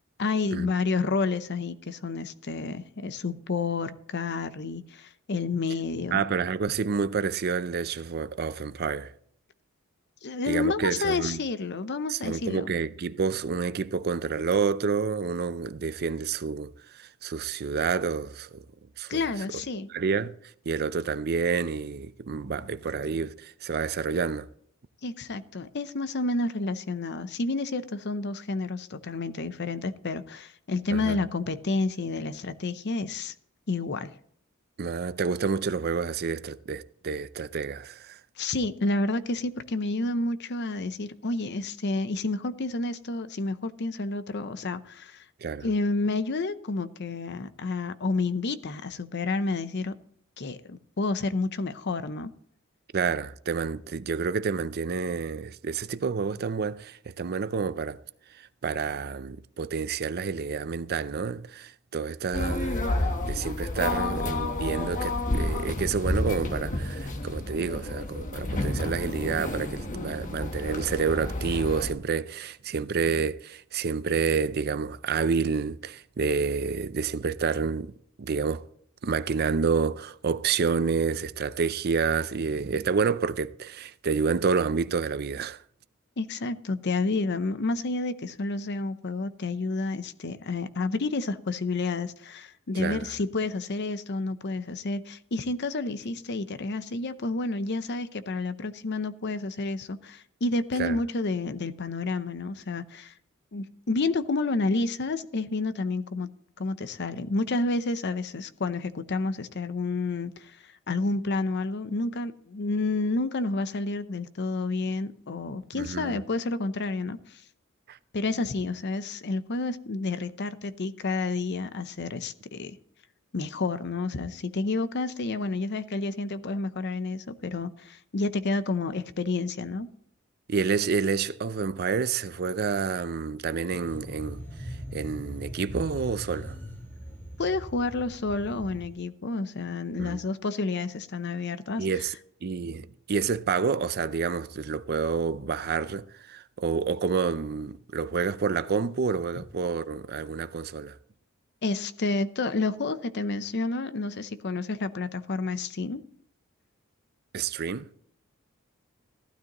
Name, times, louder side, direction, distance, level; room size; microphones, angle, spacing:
voice 1, 0.2-6.2 10.2-12.7 19.1-19.9 25.0-33.3 33.7-34.1 38.4-45.2 45.6-49.9 50.4-52.3 86.2-103.1 103.5-106.3 106.6-110.6 110.9-117.4 118.1-122.8 123.3-129.9 137.4-141.9 151.6-156.0, left 3 dB, 55° left, 0.7 m, -30 dB
voice 2, 6.1-9.1 10.5-11.4 12.1-18.7 19.0-19.3 19.9-20.3 20.7-24.5 30.9-31.2 34.8-38.2 45.4-45.7 52.9-58.0 58.6-62.8 63.2-77.9 78.2-78.6 79.0-85.6 92.7-93.1 100.8-101.0 115.8-116.2 117.9-118.0 130.5-134.4 134.9-136.5 140.0-140.2 141.8-142.1 142.4-151.0 157.3-157.9, right 5 dB, 50° right, 0.5 m, -29 dB
sound 1, 62.3-71.9, left 2 dB, 40° left, 1.2 m, -30 dB
sound 2, 133.9-138.9, equal, 10° left, 2.2 m, -40 dB
15.0 x 12.5 x 3.0 m
head